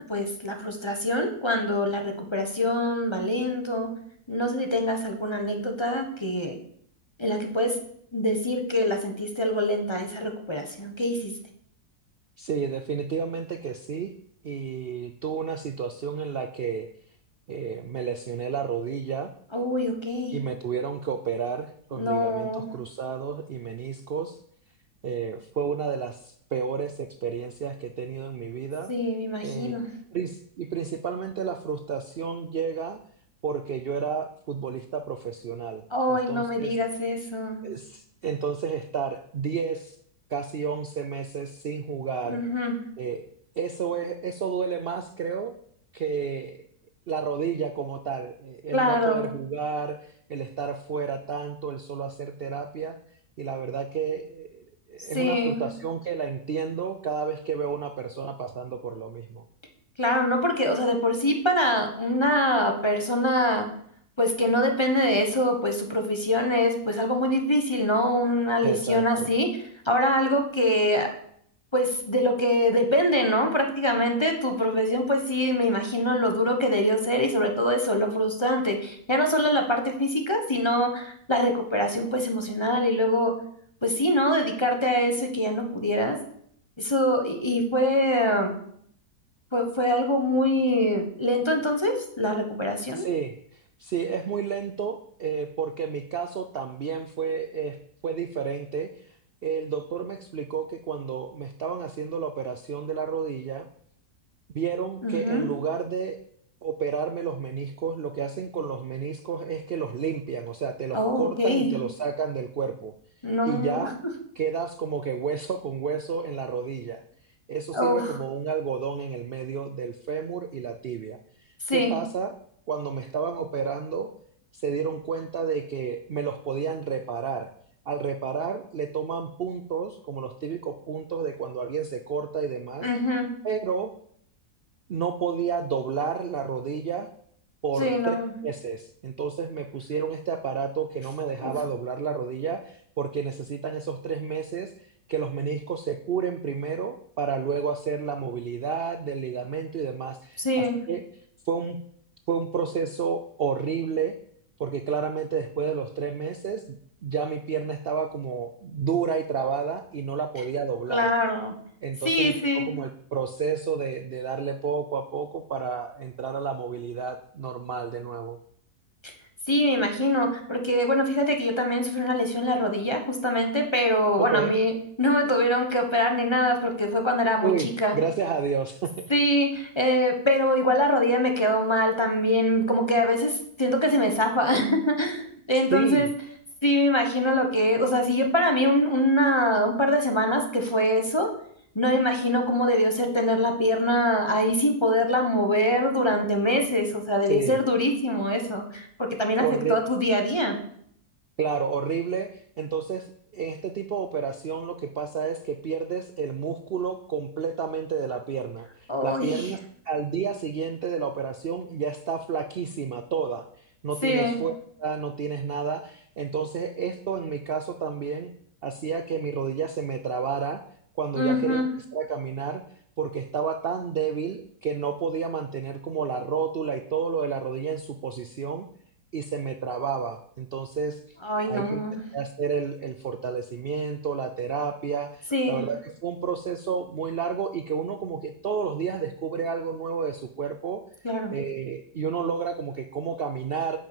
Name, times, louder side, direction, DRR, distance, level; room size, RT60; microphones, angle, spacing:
voice 1, 0.1-3.9 4.3-6.6 7.2-7.8 8.1-11.3 19.5-20.4 21.9-22.7 28.9-29.9 35.9-37.6 42.3-42.8 48.7-49.3 55.1-55.6 60.0-63.6 64.2-69.5 69.8-71.1 71.7-83.3 83.8-86.2 86.8-88.5 89.5-93.1 105.0-105.5 110.9-111.7 113.2-113.9 117.7-118.1 121.7-121.9 132.8-133.3 137.8-138.3 141.4-141.5 150.4-150.8 160.9-161.5 162.0-162.7 169.0-169.1 169.5-174.7 175.0-177.9 179.1-186.1 186.6-191.3 191.7-199.4 199.7-200.6 208.9-209.5 214.0-214.4 221.2-221.7 231.2-232.0 235.3-235.6 241.0-241.4, left 1 dB, 20° left, 4 dB, 1.1 m, -24 dB
voice 2, 12.4-14.1 14.4-16.9 17.5-19.3 20.3-24.4 25.0-28.9 29.4-29.7 30.1-33.0 33.4-35.8 36.1-36.8 37.6-40.0 40.3-42.4 43.0-43.2 43.6-45.5 45.9-46.6 47.1-53.0 53.4-54.6 54.9-59.4 68.6-69.3 93.0-97.8 98.0-99.1 99.4-103.7 104.5-106.2 106.6-112.9 113.5-114.0 114.4-117.0 117.5-121.2 121.5-122.3 122.7-124.1 124.5-127.5 127.9-132.9 133.4-133.9 134.9-137.1 137.6-138.2 138.4-151.0 151.4-151.8 152.3-154.2 154.6-156.8 157.0-161.1 161.8-168.4 174.2-174.5 177.4-179.0 185.7-186.1 197.3-197.6 199.4-199.8 201.4-209.6 209.9-214.5 214.8-218.3 218.6-220.6 221.0-221.7 221.9-222.6 223.0-228.7 229.1-231.2 231.5-231.8 232.1-240.8 241.3-243.8, right 6 dB, 75° right, 8 dB, 0.5 m, -30 dB
9.9 x 5.9 x 7.1 m, 0.66 s
omnidirectional pair, 1.8 m